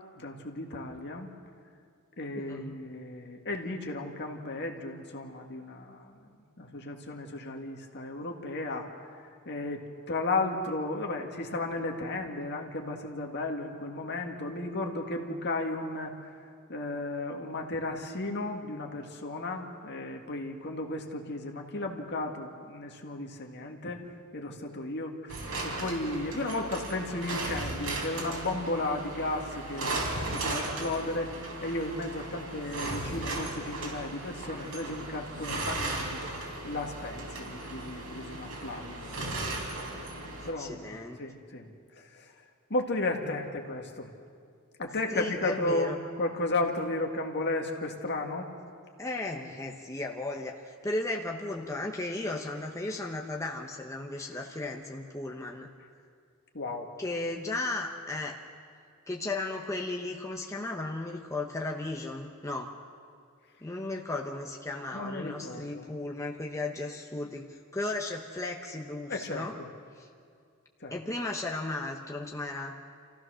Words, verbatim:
dal sud Italia, e, e lì c'era un campeggio, insomma, di un'associazione socialista europea. E, tra l'altro, vabbè, si stava nelle tende, era anche abbastanza bello in quel momento. Mi ricordo che bucai un, eh, un materassino di una persona, e poi quando questo chiese ma chi l'ha bucato, nessuno disse niente, ero stato io. E poi e una volta spense gli incendi, c'era una bombola di gas che poteva esplodere e io in mezzo a tante circostanze di migliaia di persone ho preso un cartone e la spensi, quindi preso un applauso. Però, sì, sì. Molto divertente questo. A te è sì, capitato è qualcos'altro di rocambolesco e strano? Eh, eh sì, ha voglia. Per esempio, appunto, anche io sono andata, io sono andata ad Amsterdam invece da Firenze in pullman. Wow. Che già, eh, che c'erano quelli lì, come si chiamavano? Non mi ricordo, TerraVision, no. Non mi ricordo come si chiamavano i nostri pullman, quei viaggi assurdi. Che ora c'è Flexibus, eh, certo. No? Certo. E prima c'era un altro, insomma era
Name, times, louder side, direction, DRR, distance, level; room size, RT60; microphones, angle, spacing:
voice 1, 0.2-1.3 2.2-6.3 6.6-8.9 9.5-16.1 16.7-24.0 24.3-39.4 39.7-40.0 40.4-42.3 42.7-44.1 44.8-48.5 56.5-56.9 64.9-65.9 69.1-69.4 70.8-70.9, left 2 dB, 55° left, 2 dB, 2.0 m, -34 dB
voice 2, 2.4-2.8 26.3-26.4 40.6-41.2 43.2-43.4 45.1-45.9 49.0-55.7 57.0-58.4 59.1-62.7 63.6-69.5 70.0-70.1 70.9-72.7, left 2 dB, 15° left, 0 dB, 1.0 m, -35 dB
sound 1, 25.3-40.5, right 2 dB, 75° right, 4.0 m, -36 dB
28.0 x 15.5 x 6.3 m, 2.2 s
head